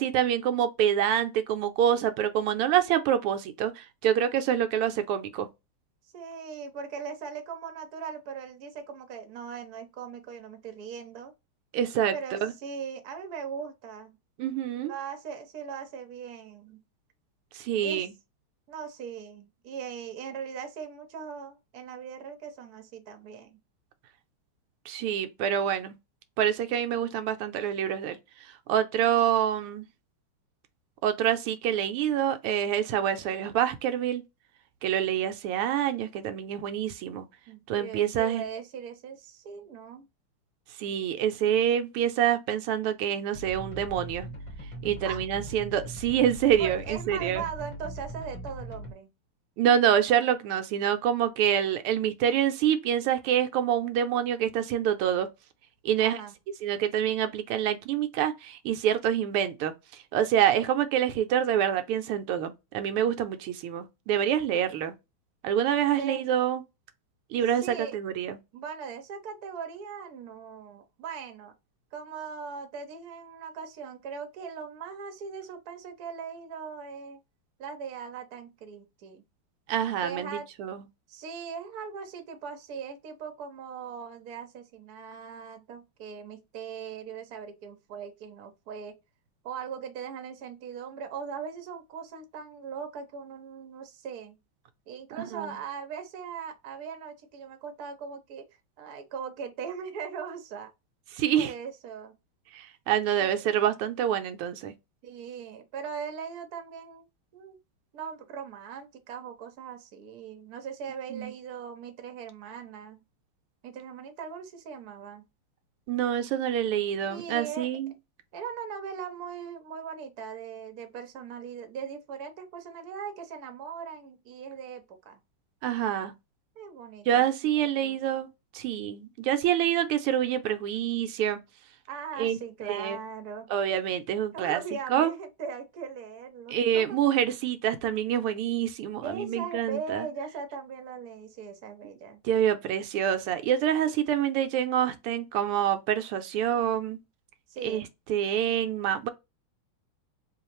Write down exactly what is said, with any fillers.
así también como pedante, como cosa, pero como no lo hace a propósito, yo creo que eso es lo que lo hace cómico. Sí, porque le sale como natural, pero él dice como que no, eh, no es cómico, yo no me estoy riendo. Pero Exacto. sí, a mí me gusta. Lo Ujú. hace, sí lo hace bien. Y Sí, s- no, sí. Y, eh, en realidad sí hay muchos en la vida real que son así también. sí, pero bueno, por eso es que a mí me gustan bastante los libros de él. Otro, mm, otro así que he leído es El Sabueso de los Baskerville, que lo leí hace años, que también es buenísimo. Tú Yo te empiezas, iba a decir ese sí, ¿no? sí, ese empiezas pensando que es, no sé, un demonio y ¡Ah! termina siendo, sí, en serio, Por- en es serio. malvado, entonces hace de todo el hombre. No, no, Sherlock no, sino como que el, el misterio en sí piensas que es como un demonio que está haciendo todo. Y no es Ajá. así, sino que también aplican la química y ciertos inventos. O sea, es como que el escritor de verdad piensa en todo. A mí me gusta muchísimo. Deberías leerlo. ¿Alguna vez has De, leído libros de esa sí, categoría? bueno, de esa categoría no. Bueno, como te dije en una ocasión, creo que lo más así de suspenso que he leído es las de Agatha Christie. Ajá, Que me es, han a- dicho. sí, es algo así, tipo así, es tipo como de asesinatos, que misterio, de saber quién fue, quién no fue, o algo que te dejan en sentido, hombre, o a veces son cosas tan locas que uno no, no sé. Incluso Ajá. a veces a- había noches que yo me acostaba como que, ay, como que temerosa por Sí. eso. Ah, no, debe ser bastante bueno entonces. Sí, pero he leído también, mm, no románticas o cosas así. No sé si habéis Mm. leído Mi Tres Hermanas. Mi Tres Hermanitas, algo así se llamaba. No, eso no lo he leído. Y Así. eh, era una novela muy, muy bonita de, de personalidad, de diferentes personalidades que se enamoran y es de época. Ajá. Es Yo bonita, así he me gusta. leído, sí, yo así he leído que se Orgullo y Prejuicio, Ah, sí, este, claro. obviamente es un clásico. Obviamente hay que leerlo. Eh, Mujercitas también es buenísimo, a mí me Esa es encanta. bella, esa también la leí, sí, esa es bella. Te veo preciosa. Y otras así también de Jane Austen como Persuasión, Sí. este, Emma.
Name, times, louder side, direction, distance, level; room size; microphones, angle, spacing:
voice 1, 0.0-5.5 11.7-12.5 14.4-14.9 17.5-18.1 24.9-25.9 26.4-28.2 28.4-29.8 31.0-34.2 34.8-37.3 37.7-38.4 40.8-44.3 44.8-47.4 49.6-55.3 55.8-56.2 56.6-64.9 65.4-66.6 67.3-68.4 79.7-80.8 95.3-95.6 101.1-101.5 102.5-104.7 111.1-111.3 115.9-117.9 125.6-126.1 127.1-128.3 128.5-131.4 132.2-132.4 132.6-133.0 133.5-134.6 134.9-135.1 136.5-140.1 142.2-147.0 147.6-149.1, right 10 dB, 85° right, 1.6 m, -26 dB
voice 2, 6.1-11.3 12.1-14.2 14.9-16.8 17.8-18.1 18.7-23.6 37.5-40.1 45.0-45.2 46.6-49.1 56.0-56.3 65.9-66.2 67.6-68.0 68.5-71.5 71.9-77.2 77.6-79.2 80.0-80.5 81.1-89.0 89.4-94.4 94.9-98.5 98.8-100.7 101.3-102.2 103.2-103.3 105.0-107.1 107.3-107.6 107.9-113.0 113.6-115.2 117.1-117.7 118.3-125.2 126.6-127.3 127.5-128.0 131.9-133.5 134.3-137.0 139.0-142.2 147.5-147.9, right 6 dB, 55° right, 1.2 m, -39 dB
sound 1, 43.3-48.9, right 1 dB, 25° left, 0.8 m, -40 dB
4.1 x 3.1 x 3.0 m
omnidirectional pair, 2.4 m